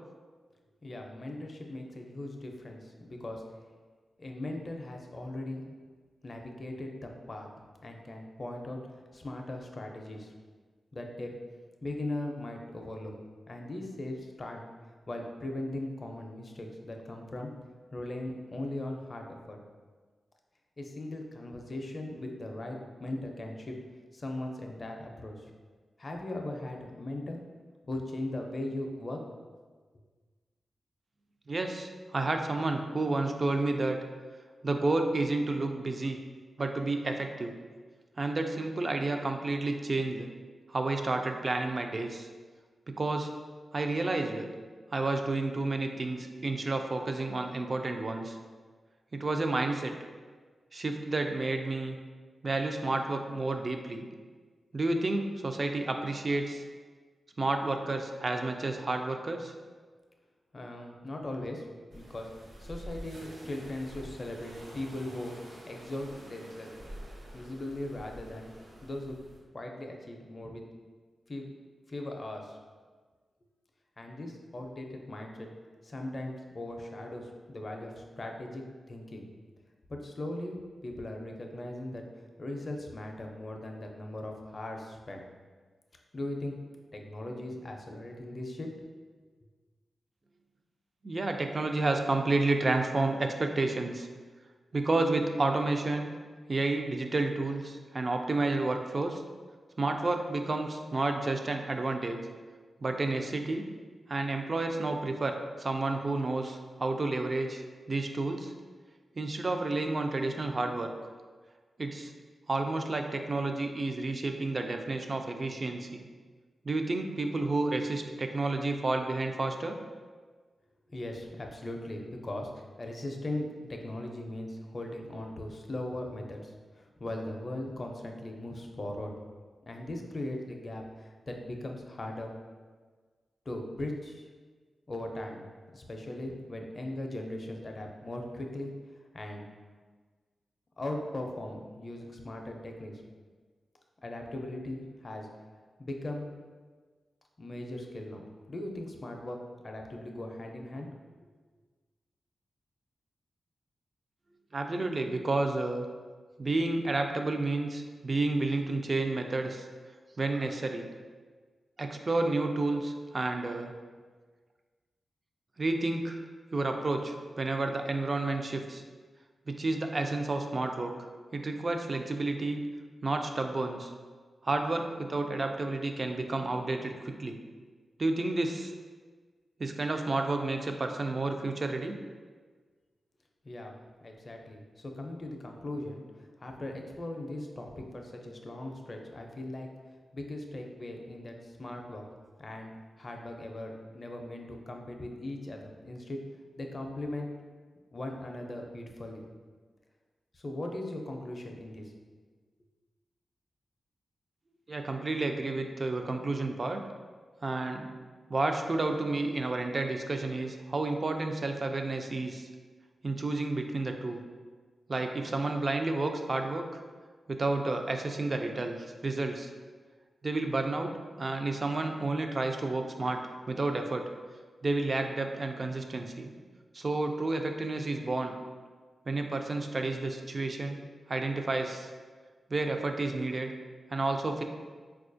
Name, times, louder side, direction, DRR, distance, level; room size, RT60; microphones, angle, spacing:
voice 1, 0.8-3.4 4.2-5.8 6.2-7.5 7.8-8.8 9.1-10.3 10.9-11.3 11.8-13.1 13.5-14.6 15.1-17.5 17.9-19.6 20.8-23.7 24.1-25.4 26.0-27.4 27.8-29.2 60.5-61.7 61.9-62.3 62.6-65.3 65.7-66.7 67.3-68.5 68.8-69.2 69.5-70.6 71.3-71.5 71.9-72.6 74.0-75.5 75.8-79.3 79.9-80.6 80.8-82.0 82.4-85.3 86.1-86.5 86.9-88.7 120.9-129.1 129.7-132.3 133.5-134.2 134.9-138.7 139.1-139.5 140.8-142.9 144.0-145.3 145.8-146.3 147.4-149.4 149.6-150.9 183.4-189.7 190.1-192.0 192.4-196.2 196.6-197.3 197.9-199.2 200.3-201.9, left 1 dB, 40° left, 2 dB, 0.4 m, -39 dB
voice 2, 31.5-34.0 34.6-36.2 36.6-37.6 38.2-40.3 40.7-42.3 43.0-43.3 43.7-44.5 44.9-48.4 49.1-49.9 50.7-52.0 52.4-54.1 54.7-56.6 57.4-59.5 91.0-94.1 94.7-96.1 96.5-99.2 99.8-102.2 102.8-103.6 104.1-108.5 109.2-110.9 111.8-112.1 112.5-116.0 116.6-119.8 154.5-155.9 156.4-159.7 160.2-160.9 161.8-163.7 165.6-166.2 166.5-168.8 169.5-170.9 171.3-172.6 173.0-173.9 174.4-177.4 178.0-178.7 179.6-182.0 204.7-206.8 207.4-207.9 208.3-212.5 213.0-214.2 214.9-216.8 217.3-218.8 219.0-219.5 220.2-223.2 223.5-224.1 224.6-226.3 226.7-228.3 229.1-230.8 231.1-231.9 232.5-233.5 233.9-234.4, right 2 dB, 45° right, 4 dB, 0.3 m, -30 dB
sound 1, 61.9-69.4, equal, 85° right, 0.7 m, -48 dB
4.2 x 2.3 x 2.5 m, 1.5 s
cardioid pair, 70°, 0 cm